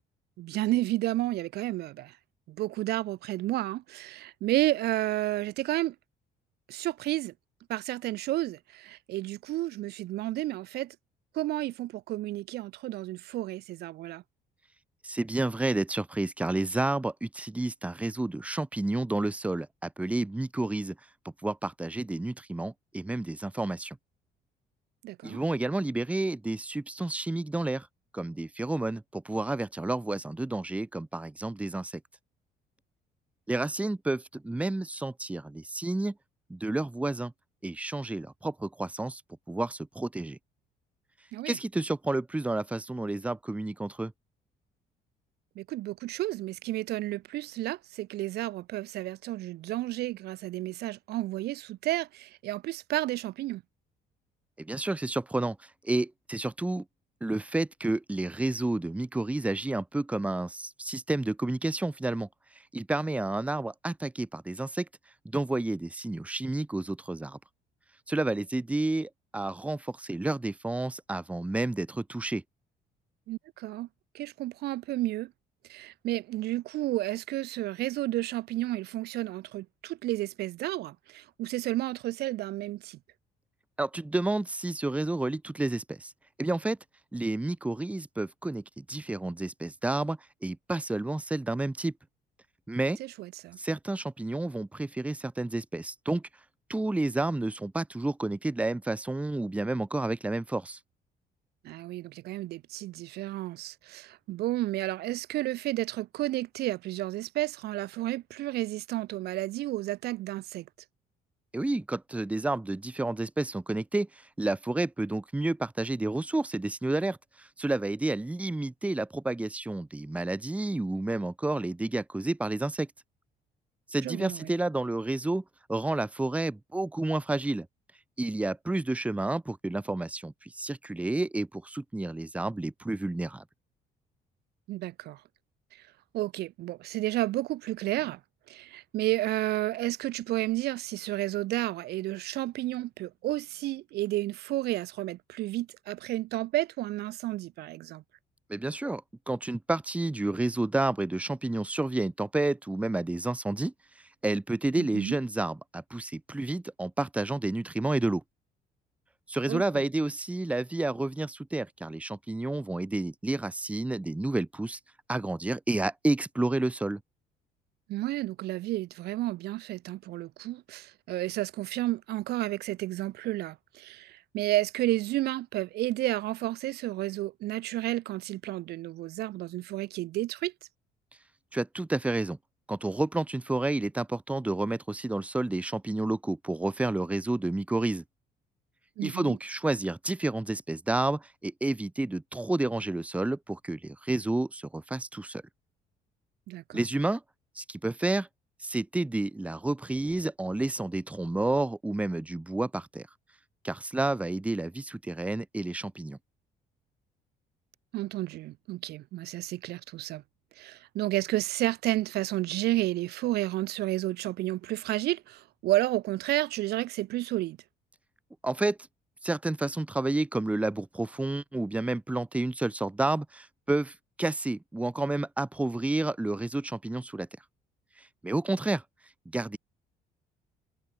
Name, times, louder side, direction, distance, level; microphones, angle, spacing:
voice 1, 0.4-2.1 2.5-5.9 6.7-7.3 7.7-10.9 11.3-14.2 25.0-25.4 41.3-41.6 45.6-53.6 73.3-73.9 74.1-75.3 75.7-83.0 93.0-93.6 101.6-110.7 124.0-124.6 134.7-135.2 135.7-135.8 136.1-138.2 138.5-148.0 154.8-155.2 159.5-159.8 167.9-180.5 189.0-189.4 196.5-196.8 207.9-210.2 210.6-217.6, right 16 dB, 75° right, 1.0 m, -31 dB
voice 2, 15.0-21.0 21.4-24.0 25.2-27.9 28.1-32.0 33.5-36.1 36.5-37.3 37.6-39.2 39.5-40.4 41.5-44.1 54.6-56.8 57.2-62.3 62.7-64.9 65.3-67.4 68.1-72.4 83.8-86.1 86.4-86.8 87.1-91.9 92.7-93.0 93.6-96.2 96.7-100.8 111.5-122.9 123.9-125.4 125.7-127.7 128.2-133.4 148.5-149.0 149.3-153.7 154.2-158.2 159.3-164.8 165.1-167.0 181.5-182.4 182.7-188.0 189.0-195.4 196.7-197.2 197.6-198.3 198.6-203.1 203.6-206.2 218.4-218.8 219.2-227.3 228.2-228.8 229.3-229.6, right 2 dB, 10° right, 0.8 m, -30 dB
cardioid pair, 110°, 17 cm